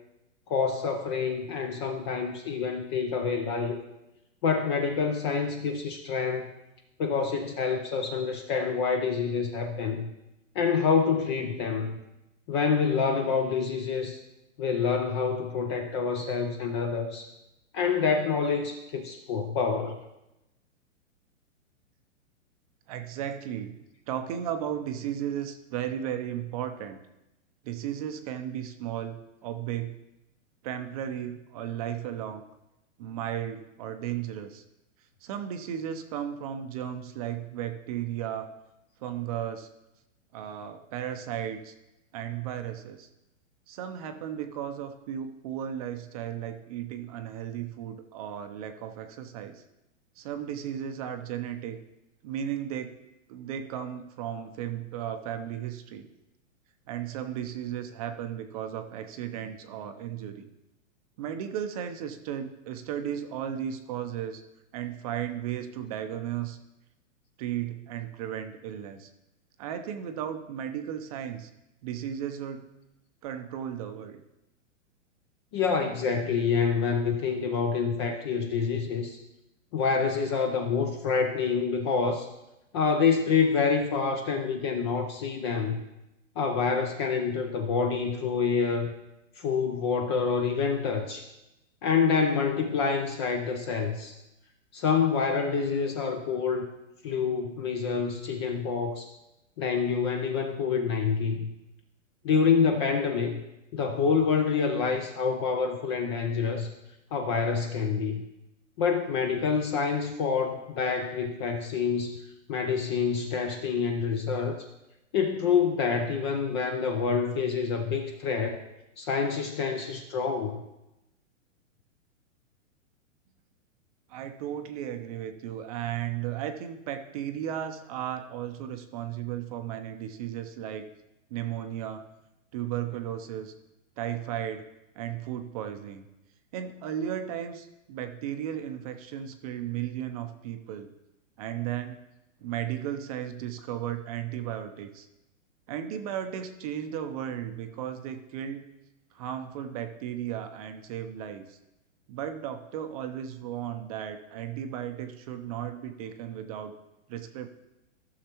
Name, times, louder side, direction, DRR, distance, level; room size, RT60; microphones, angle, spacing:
voice 1, 0.5-3.8 4.4-6.5 7.0-10.1 10.6-12.0 12.5-14.2 14.6-17.3 17.7-20.0 75.5-79.2 79.7-82.3 82.7-85.8 86.4-88.9 89.4-91.3 91.8-94.1 94.7-96.7 97.0-99.1 99.6-101.5 102.2-103.4 103.7-106.7 107.1-108.2 108.8-112.2 112.5-114.7 115.1-118.6 119.0-120.6, left 5 dB, 20° left, 5 dB, 0.5 m, -27 dB
voice 2, 22.9-23.8 24.1-27.0 27.6-30.0 30.6-32.4 33.0-34.6 35.2-38.5 39.0-39.7 40.3-41.7 42.1-43.1 43.7-49.6 50.2-51.8 52.2-53.0 53.3-56.1 56.9-60.5 61.2-64.4 64.7-66.6 67.4-69.1 69.6-71.5 71.8-72.7 73.2-74.2 124.1-130.9 131.3-132.0 132.5-133.5 134.0-134.6 135.0-136.0 136.5-140.9 141.4-142.0 142.4-145.1 145.7-148.6 149.1-151.6 152.1-156.7 157.1-157.5, right 10 dB, 30° right, 7 dB, 0.6 m, -35 dB
15.0 x 6.6 x 3.0 m, 0.92 s
hypercardioid pair, 150°, 39 cm